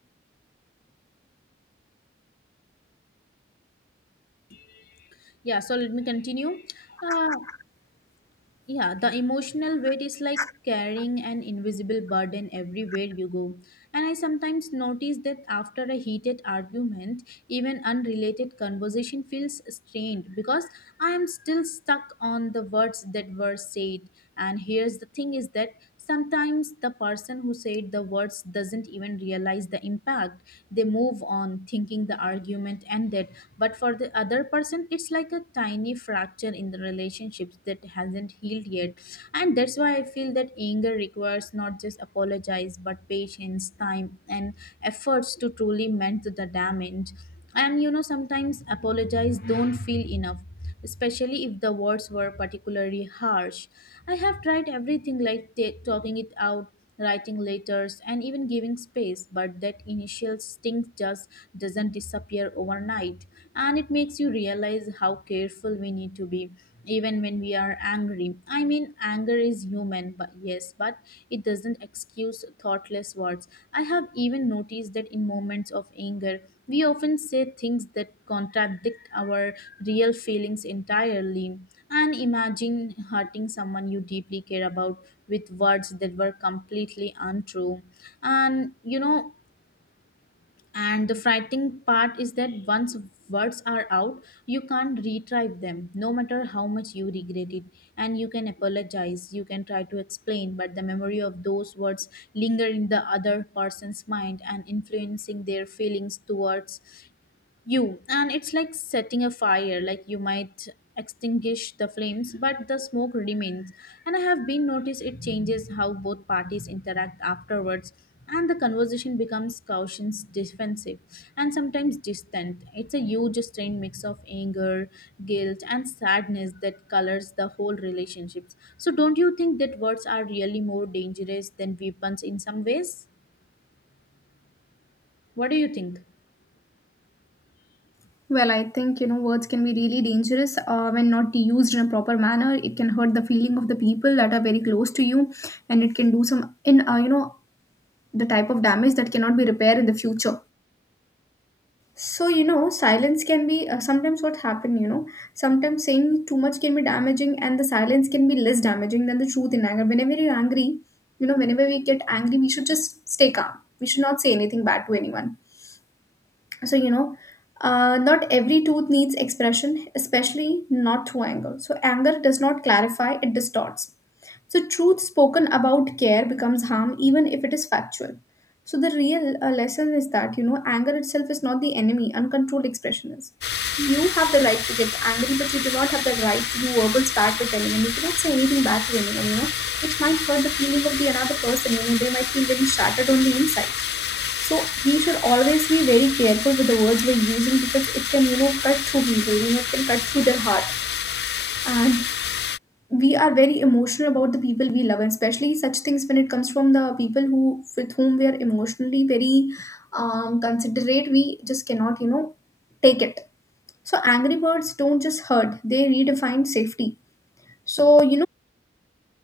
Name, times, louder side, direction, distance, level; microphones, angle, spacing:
voice 1, 5.4-7.5 8.7-13.6 13.9-24.1 24.4-25.7 26.1-47.2 47.5-50.4 50.8-56.7 57.0-63.2 63.5-66.6 66.8-73.4 73.7-89.3 90.7-97.7 98.0-107.1 107.7-117.9 118.3-132.9 135.4-136.0, left 2 dB, 55° left, 3.8 m, -27 dB
voice 2, 138.3-147.3 148.1-150.4 152.0-160.8 161.2-162.9 163.2-165.4 165.6-165.7 166.6-167.3 167.6-173.9 174.3-178.2 178.7-193.7 194.4-200.8 201.2-201.3 201.6-202.1 202.9-212.3 212.8-213.3 213.9-216.9 217.7-218.3, left 1 dB, 15° left, 3.8 m, -21 dB
sound 1, 183.4-202.6, left 9 dB, 75° left, 7.2 m, -27 dB
head